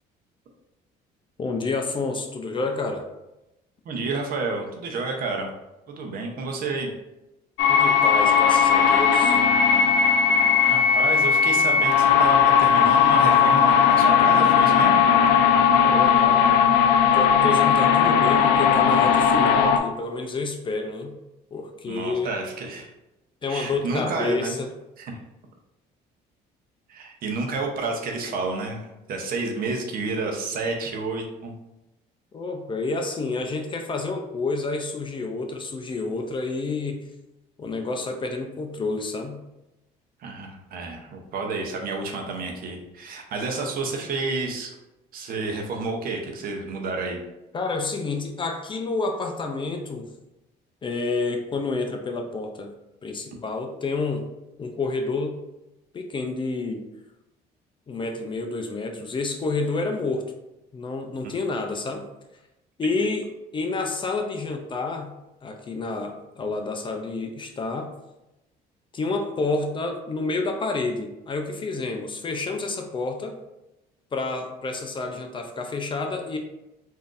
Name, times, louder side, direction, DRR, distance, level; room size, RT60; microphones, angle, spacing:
voice 1, 1.4-3.1 7.7-9.4 15.8-16.5 17.1-21.1 21.5-22.3 23.4-24.7 32.3-37.0 37.6-39.4 47.5-50.1 50.8-52.7 53.0-54.2 54.6-55.4 55.9-56.8 57.9-60.3 60.7-62.0 62.8-63.3 63.5-65.1 65.4-67.9 68.9-73.3 74.1-76.4, left 3 dB, 30° left, 4 dB, 0.4 m, -29 dB
voice 2, 3.8-5.5 5.9-6.9 10.7-15.0 21.9-22.9 23.5-24.6 25.0-25.2 26.9-28.8 29.1-31.5 40.2-44.7 45.1-47.2 61.2-61.3, right 3 dB, 60° right, 2 dB, 0.7 m, -30 dB
sound 1, 7.6-19.8, left 7 dB, 90° left, 0.4 m, -18 dB
3.6 x 2.6 x 2.5 m, 0.94 s
cardioid pair, 110°, 17 cm